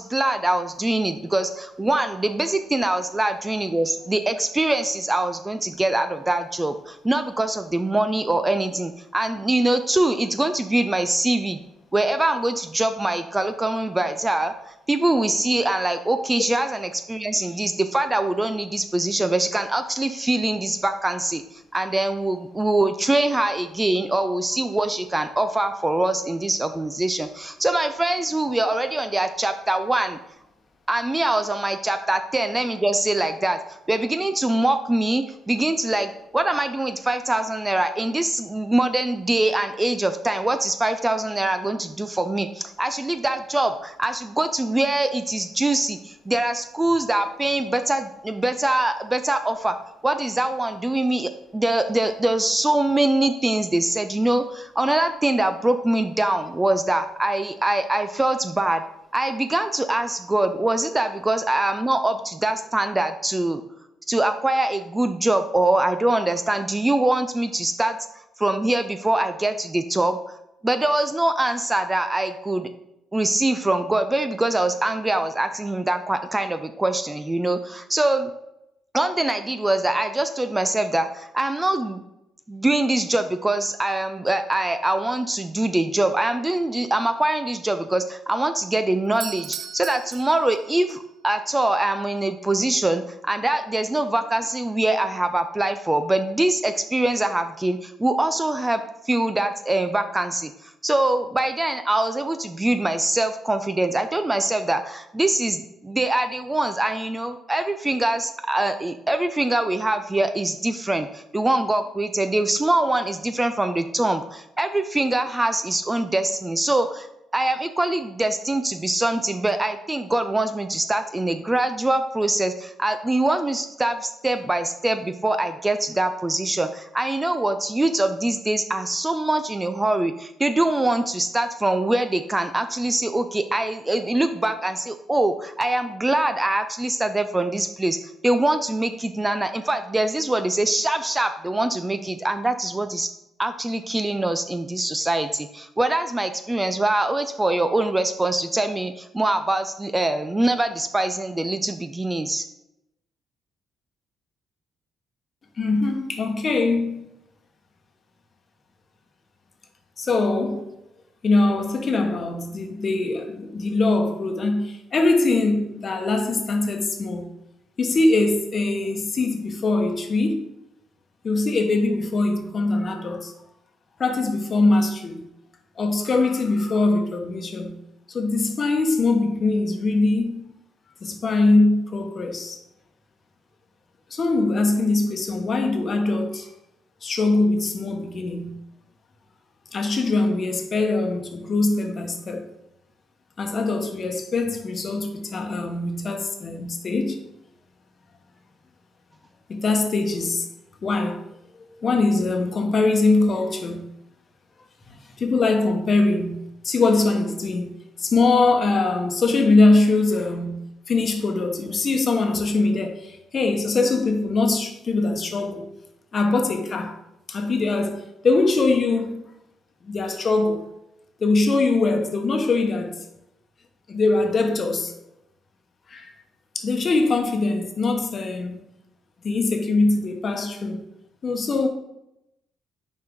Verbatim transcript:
glad I was doing it, because one, the basic thing I was glad doing it was the experiences I was going to get out of that job, not because of the money or anything. And you know, two, it's going to build my C V. Wherever I'm going to drop my curriculum vitae, people will see and like, okay, she has an experience in this. The fact that we don't need this position, but she can actually fill in this vacancy, and then we'll, we'll train her again, or we'll see what she can offer for us in this organization. So my friends who were already on their chapter one, and me, I was on my chapter ten, let me just say like that, we're beginning to mock me, begin to like, what am I doing with five thousand naira in this modern day and age of time? What is five thousand naira going to do for me? I should leave that job. I should go to where it is juicy. There are schools that are paying better better better offer. What is that one doing me? There, there there's so many things they said. You know, another thing that broke me down was that i i, I felt bad. I began to ask God, was it that because I am not up to that standard to to acquire a good job, or I don't understand? Do you want me to start from here before I get to the top? But there was no answer that I could receive from God. Maybe because I was angry, I was asking him that qui- kind of a question, you know. So one thing I did was that I just told myself that I'm not doing this job because I am I, I want to do the job. I am doing the, I'm acquiring this job because I want to get the knowledge, so that tomorrow, if at all I am in a position and that there's no vacancy where I have applied for, but this experience I have gained will also help fill that uh, vacancy. So by then I was able to build my self confidence. I told myself that this is they are the ones, and you know, every fingers uh, every finger we have here is different. The one God created, the small one is different from the thumb. Every finger has its own destiny. So I am equally destined to be something, but I think God wants me to start in a gradual process. Uh, he wants me to start step by step before I get to that position. And you know what? Youth of these days are so much in a hurry. They don't want to start from where they can actually say, okay, I, I look back and say, oh, I am glad I actually started from this place. They want to make it nana. In fact, there's this word they say, sharp, sharp. They want to make it, and that is what is actually killing us in this society. Well, that's my experience. Well, I'll wait for your own response to tell me more about uh, never despising the little beginnings. Okay. So, you know, I was talking about the the, the law of growth, and everything that lasted started small. You see a, a seed before a tree, you see a baby before it becomes an adult, practice before mastery, obscurity before recognition. So, despite small beginning is really despite progress. Someone will be asking this question: why do adults struggle with small beginning? As children, we expect um, to grow step by step. As adults, we expect results without um, without um, stage, without stages. Why? One is um, comparison culture. People like comparing. See what this one is doing. Small um, social media shows um, finished products. You see someone on social media. Hey, successful people, not sh- people that struggle. I bought a car. I paid the house. They won't show you their struggle. They will show you wealth. They will not show you that they were debtors. They will show you confidence, not um, the insecurity they pass through. No, so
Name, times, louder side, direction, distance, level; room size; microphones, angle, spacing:
voice 1, 0.0-11.6 11.9-14.5 14.9-30.2 30.9-49.8 50.0-58.8 59.1-63.6 64.1-68.0 68.4-70.2 70.6-72.7 73.1-78.3 78.9-82.0 82.5-117.1 117.3-138.0 138.2-143.1 143.4-152.4, right 2 dB, 15° right, 0.4 m, -23 dB
Doorbell, 89.1-91.0, right 9 dB, 80° right, 0.4 m, -37 dB
voice 2, 155.6-157.1 160.0-160.7 161.2-167.3 167.8-170.5 171.2-173.3 174.0-175.2 175.8-177.8 178.1-180.5 181.0-182.6 184.1-186.5 187.0-188.6 189.7-192.5 193.4-197.2 199.5-200.5 200.8-201.2 201.8-203.9 204.9-207.7 208.0-215.6 216.1-217.0 217.3-219.2 219.8-220.7 221.2-223.0 223.9-224.9 225.9-226.1 226.5-228.6 229.2-230.8 231.2-231.7, left 3 dB, 45° left, 1.0 m, -22 dB
6.0 x 4.5 x 3.6 m
cardioid pair, 90°, 0 cm